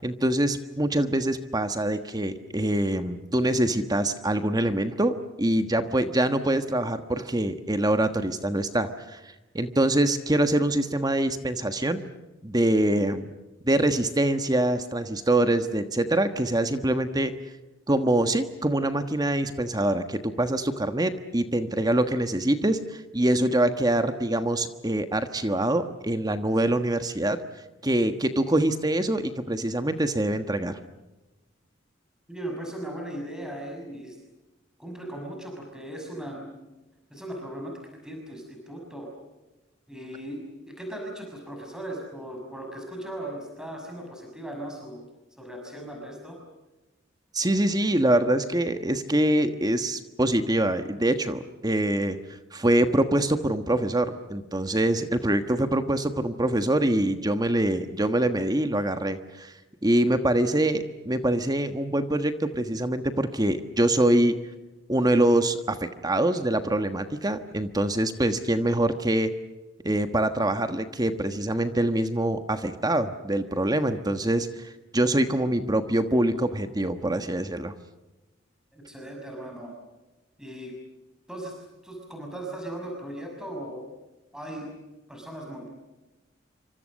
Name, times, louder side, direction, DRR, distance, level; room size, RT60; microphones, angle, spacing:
voice 1, 0.0-12.0 12.4-13.3 13.6-17.3 17.9-27.4 27.8-30.8 47.3-52.2 52.5-59.5 59.8-64.3 64.9-69.3 69.8-77.7, right 1 dB, 20° right, 9 dB, 1.3 m, -24 dB
voice 2, 32.3-34.2 34.8-36.5 37.1-37.7 38.0-39.1 39.9-45.0 45.4-46.4 78.7-79.8 80.4-80.7 81.3-81.5 81.8-83.9 84.3-84.7 85.1-85.7, right 1 dB, 5° right, 1 dB, 6.2 m, -38 dB
28.0 x 25.5 x 6.5 m, 1.1 s
head